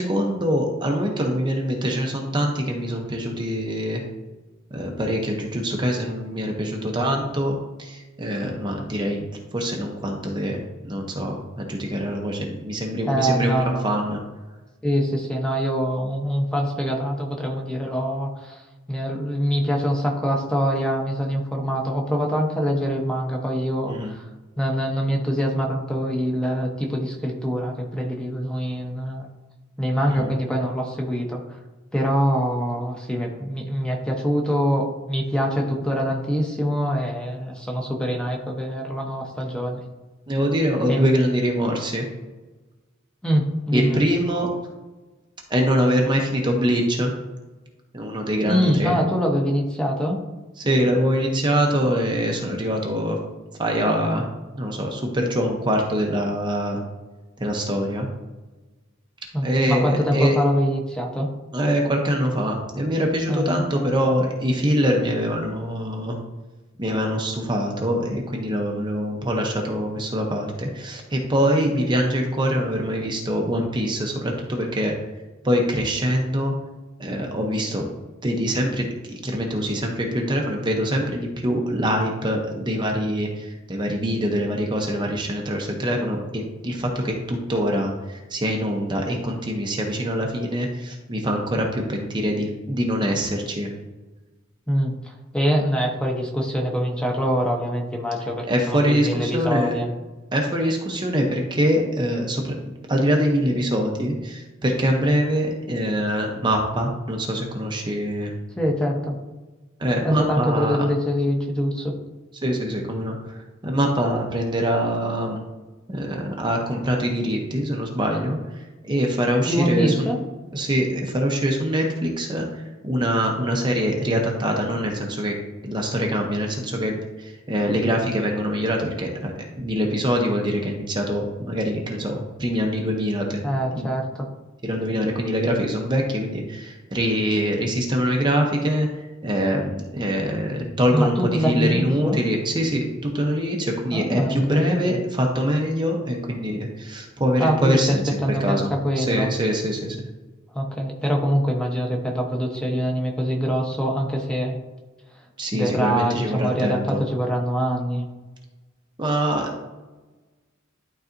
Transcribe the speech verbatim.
Secondo, al momento non mi viene in mente, ce ne son tanti che mi son piaciuti, ehm, parecchio. Jujutsu Kaisen mi era piaciuto tanto, ehm, ma direi forse non quanto te, non so, a giudicare alla voce, mi sembri mi Eh, sembri un gran no. fan. Sì, sì, sì, no, io un, un fan sfegatato potremmo dire, l'ho- mi, mi piace un sacco la storia, mi sono informato, ho provato anche a leggere il manga, poi io Mh-mh. non, non mi entusiasma tanto il tipo di scrittura che predilige lui in- nei manga, Mh. quindi poi non l'ho seguito, però sì, mi, mi- mi è piaciuto, mi piace tuttora tantissimo e sono super in hype per la nuova stagione. Devo dire ho E- due grandi rimorsi. mm, Il dimmi. primo è non aver mai finito Bleach, è uno dei grandi Mm, tre. ah, tu l'avevi iniziato? Sì, l'avevo iniziato e sono arrivato, fai a, non lo so, su per giù a un quarto della, della storia. Ok, ma E, quanto tempo fa e- l'avevi iniziato? eh, qualche anno fa e mi era piaciuto Ah, tanto, ok. però i filler mi avevano, mi avevano stufato e quindi l'avevo l'avevo un po' lasciato messo da parte. E poi mi piange il cuore non aver mai visto One Piece, soprattutto perché poi crescendo eh, ho visto, vedi sempre, chi- chiaramente usi sempre più il telefono e vedo sempre di più l'hype dei vari, dei vari video, delle varie cose, le varie scene attraverso il telefono e il fatto che tuttora sia in onda e continui, sia vicino alla fine mi fa ancora più pentire di, di non esserci. Mm. E no, è fuori discussione cominciarlo ora, ovviamente immagino perché È sono fuori più di mille episodi. discussione, eh. è fuori discussione perché, eh, sopra- al di là dei mille episodi, perché a breve eh, Mappa, non so se conosci, eh, Sì, certo. È stata anche Mappa, produttrice di Jujutsu. sì, sì, sì, come no, Eh, Mappa prenderà, eh, ha comprato i diritti, se non sbaglio, e farà Di One uscire su, Piece? sì, e farà uscire su Netflix una, una serie riadattata, non nel senso che la storia cambia, nel senso che eh, le grafiche vengono migliorate perché eh, mille episodi vuol dire che è iniziato magari, che ne so, primi anni duemila, te- Eh, ti- certo. tiro a indovinare, quindi le grafiche sono vecchie, quindi ri- risistemano le grafiche, ehm, eh, Ma tolgono un po' di tutto filler dall'inizio? inutili, sì sì, tutto dall'inizio e quindi è Ah, più breve, incredibile. fatto meglio e quindi può aver, Ah, può aver quindi stai senso in quel aspettando che caso. esca Sì, quello. sì, sì, sì, sì. Ok, però comunque immagino che per la produzione di un anime così grosso, anche se Sì, verrà, sicuramente ci vorrà diciamo, tempo. riadattato, ci vorranno anni. Ma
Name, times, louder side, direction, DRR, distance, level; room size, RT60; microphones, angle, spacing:
voice 1, 0.0-4.0 4.7-14.2 23.9-24.1 30.0-30.3 40.3-42.1 43.7-44.5 45.5-47.1 47.9-49.0 50.6-53.2 53.6-54.2 54.5-56.8 57.4-58.1 59.4-60.4 61.5-66.2 66.8-74.9 75.4-76.5 77.0-77.9 78.2-93.7 98.5-99.7 100.3-108.3 109.8-110.9 112.4-115.4 115.9-120.1 120.5-125.3 125.6-133.9 134.6-148.7 149.0-150.1 155.4-157.0 159.0-159.5, equal, 25° right, 1 dB, 0.7 m, -24 dB
voice 2, 13.1-13.9 14.8-24.3 24.6-29.3 29.8-31.4 31.9-39.8 40.9-41.1 43.2-44.0 48.5-50.2 59.3-61.3 63.3-63.9 94.7-99.9 108.6-109.2 110.0-111.9 119.4-120.2 133.4-134.3 140.9-142.2 143.9-145.0 147.4-149.3 150.5-154.6 155.5-158.0, equal, 5° left, 0 dB, 0.9 m, -24 dB
11.5 x 4.0 x 2.6 m, 1.2 s
head